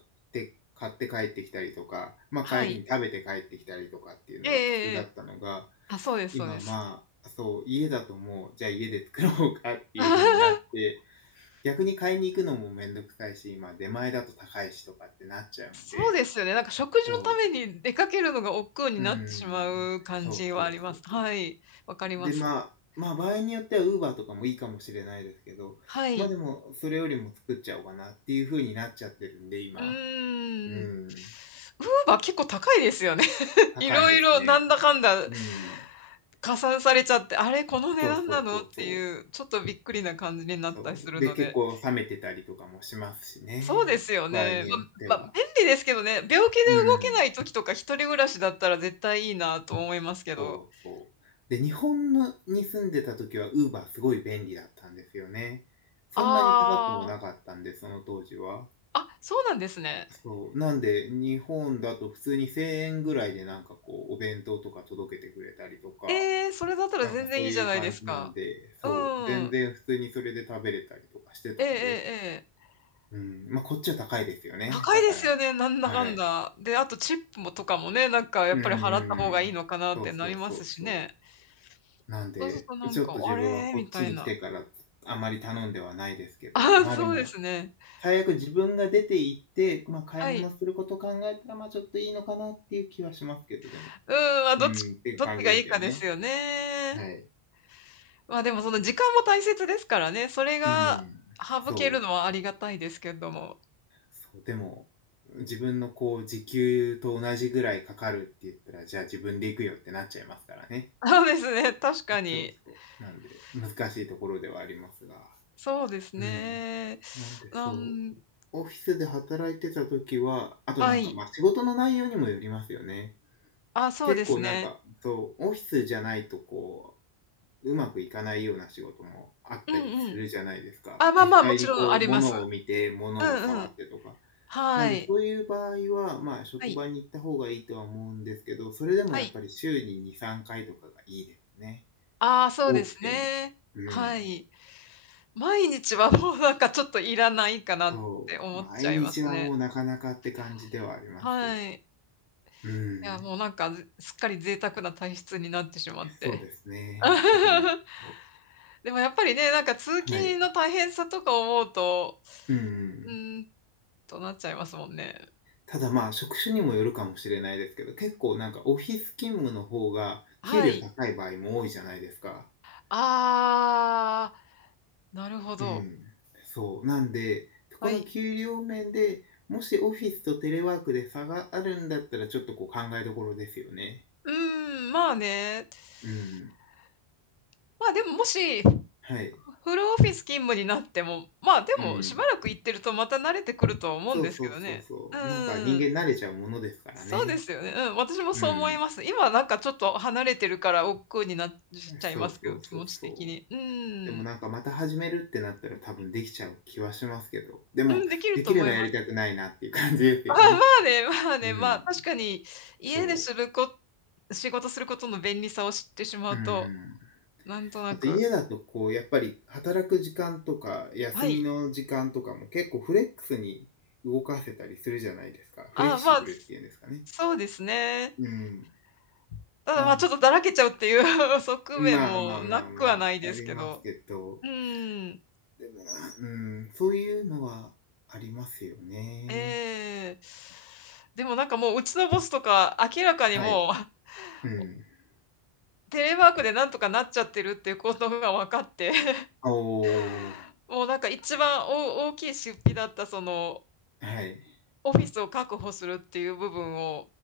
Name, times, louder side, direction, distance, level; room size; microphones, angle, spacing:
voice 1, 0.8-16.1 17.1-17.3 19.0-19.8 20.1-20.7 22.2-22.7 23.0-29.9 30.7-31.3 33.9-34.5 35.3-35.9 38.0-39.0 40.7-43.9 44.3-45.2 46.7-47.1 50.4-51.0 51.5-55.6 56.1-58.7 60.2-66.2 67.0-71.0 71.3-71.6 71.8-72.0 73.1-75.3 75.8-76.2 78.5-79.5 79.9-81.0 82.1-84.6 85.0-87.2 88.0-93.9 94.6-96.0 96.9-97.2 100.6-101.1 101.5-102.0 104.5-104.8 105.3-110.8 112.3-112.7 113.0-115.4 116.2-116.6 117.1-117.9 118.5-123.1 124.0-124.8 125.0-126.8 127.6-131.0 131.4-134.1 134.8-141.2 141.6-141.8 142.7-143.3 143.7-144.2 147.9-151.5 152.6-153.3 156.0-157.1 157.5-157.6 160.1-160.3 162.5-163.1 165.7-170.2 170.4-172.4 175.6-177.4 177.8-179.2 179.5-184.0 186.0-186.5 189.1-189.4 191.8-192.2 194.1-197.4 198.3-198.8 201.9-203.3 204.1-210.6 211.4-211.8 212.9-213.2 216.3-217.0 217.5-223.6 224.0-226.3 226.6-227.0 228.2-228.6 229.8-229.9 231.8-234.9 235.6-237.7 238.1-239.6 243.3-243.6 244.4-244.9 249.4-250.5 254.0-254.6, left 6 dB, 75° left, 1.2 m, -31 dB
voice 2, 2.4-2.8 4.4-5.0 5.9-6.7 10.0-10.6 15.9-21.5 22.0-22.3 25.9-26.3 29.8-30.9 31.2-36.2 36.4-41.5 43.6-50.6 56.2-57.1 58.9-60.0 66.1-68.3 68.8-69.5 71.6-72.4 74.7-81.1 82.4-84.3 86.5-88.0 90.2-90.4 93.7-94.8 95.1-97.0 97.7-98.0 98.3-101.0 101.4-103.5 111.0-113.0 113.4-113.6 115.6-118.1 120.8-121.1 123.7-124.6 129.7-130.2 131.0-132.4 133.2-133.7 134.5-135.1 136.6-136.8 139.1-139.3 142.2-143.5 143.9-145.0 145.4-148.0 148.3-149.5 151.2-151.8 152.6-152.7 153.0-156.4 157.0-158.3 158.8-162.4 163.1-163.4 164.1-165.1 170.4-170.8 172.7-174.3 175.1-175.8 177.8-178.0 184.3-186.3 187.8-188.8 189.7-194.8 195.1-195.8 197.1-204.3 207.9-208.8 210.3-213.7 214.3-216.7 217.5-218.2 221.1-221.4 225.8-226.3 227.1-228.1 229.7-233.8 234.4-235.2 239.3-244.5 245.9-249.3 249.8-250.4 250.7-253.6 254.8-257.0, left 10 dB, 50° left, 0.6 m, -26 dB
9.0 x 3.1 x 4.7 m
omnidirectional pair, 1.1 m